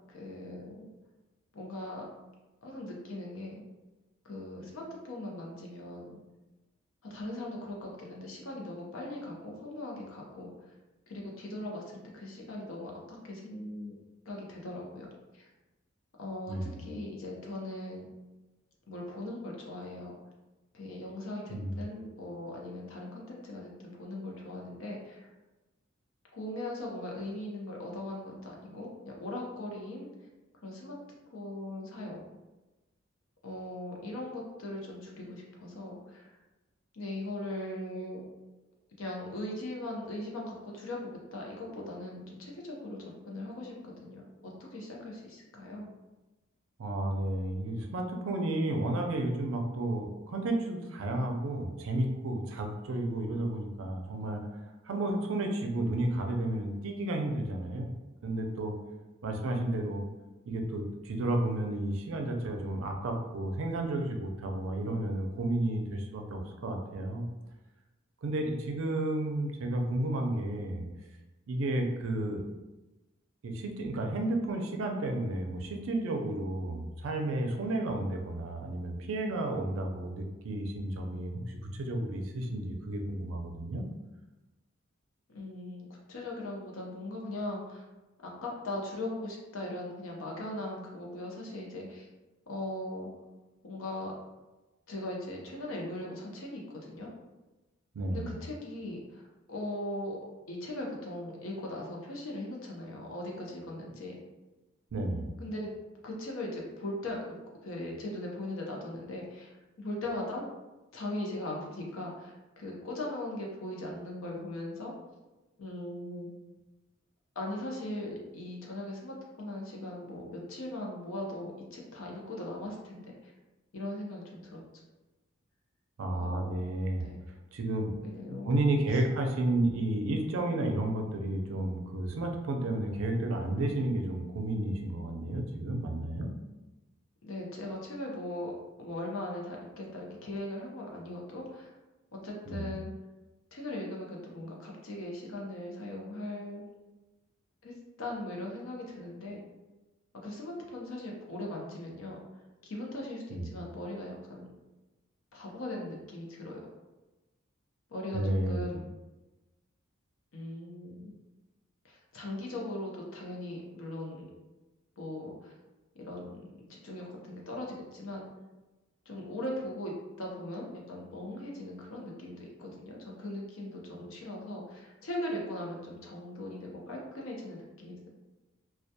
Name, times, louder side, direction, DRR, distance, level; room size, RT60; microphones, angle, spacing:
voice 1, 0.1-0.9 1.5-2.0 2.6-3.6 4.2-6.2 7.0-10.5 11.1-13.9 14.3-15.1 15.3-15.5 16.2-18.1 18.9-20.2 20.7-25.3 26.3-30.1 30.6-31.0 31.3-32.2 33.4-36.3 36.9-38.2 39.0-45.9 59.2-59.4 85.3-87.8 88.2-92.1 92.5-93.1 93.6-94.1 94.9-97.1 98.1-99.2 99.5-100.2 100.5-104.1 105.4-105.7 106.0-110.4 110.9-114.9 115.6-116.3 117.4-123.3 123.7-124.6 126.1-126.6 127.0-127.2 128.0-128.9 137.2-138.5 138.8-141.7 142.1-142.9 143.5-146.6 147.6-147.7 148.0-149.4 150.2-152.2 152.6-154.5 155.3-156.6 157.9-158.9 160.3-161.1 161.8-164.3 165.0-165.5 165.9-168.3 169.1-178.1, left 1 dB, 85° left, -1 dB, 0.6 m, -39 dB
voice 2, 46.8-54.4 54.9-57.9 58.2-58.7 59.2-60.0 60.5-67.3 68.2-70.9 71.5-72.4 73.4-83.9 97.9-98.3 104.9-105.2 126.0-127.0 127.5-127.9 128.3-136.3 142.5-142.7 153.3-153.5 158.1-158.6, right 1 dB, 85° right, 3 dB, 0.4 m, -32 dB
2.2 x 2.2 x 2.7 m, 1.1 s
head